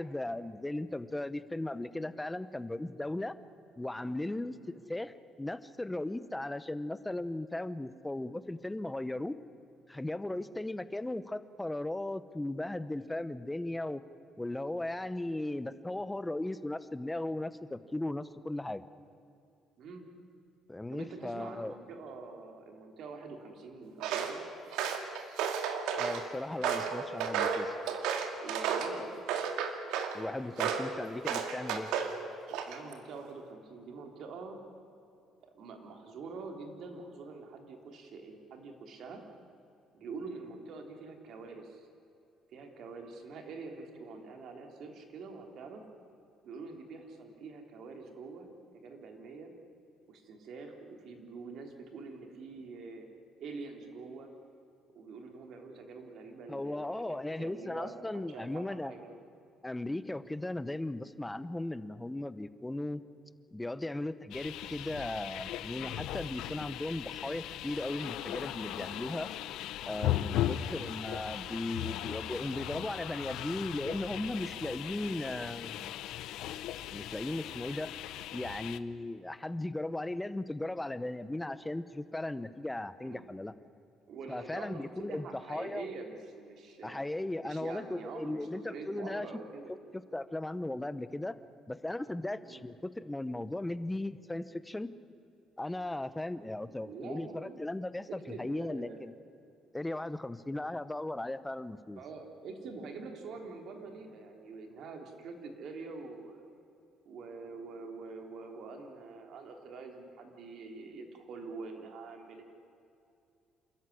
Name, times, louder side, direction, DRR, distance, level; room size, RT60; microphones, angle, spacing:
voice 1, 0.0-3.4 3.8-9.4 9.9-14.0 14.4-18.8 20.7-21.8 26.0-27.7 30.1-31.9 56.5-58.9 59.6-63.0 63.5-69.3 69.9-75.9 76.9-77.9 78.3-83.5 84.3-85.9 86.8-89.3 90.1-91.4 91.7-94.9 95.6-99.1 99.7-102.0, left 1 dB, 10° left, 14 dB, 0.8 m, -37 dB
voice 2, 20.9-24.4 28.4-29.2 32.5-34.6 35.4-39.2 39.9-41.9 42.5-45.8 46.4-49.5 50.1-53.1 53.4-54.3 55.0-59.1 70.3-70.6 83.0-83.2 84.1-87.0 87.4-89.7 92.5-92.6 96.7-97.6 98.0-99.1 102.0-106.5 107.1-112.5, right 4 dB, 60° right, 4 dB, 3.4 m, -45 dB
Walk footsteps, 24.0-24.3 24.7-26.2 26.6-28.9 29.3-30.2 30.6-30.9 31.3-32.1 32.5-32.9, right 7 dB, 90° right, 2.1 m, -32 dB
sound 1, 64.3-78.8, left 12 dB, 75° left, 0.8 m, -38 dB
27.5 x 14.0 x 10.0 m, 2.5 s
cardioid pair, 135°, 0 cm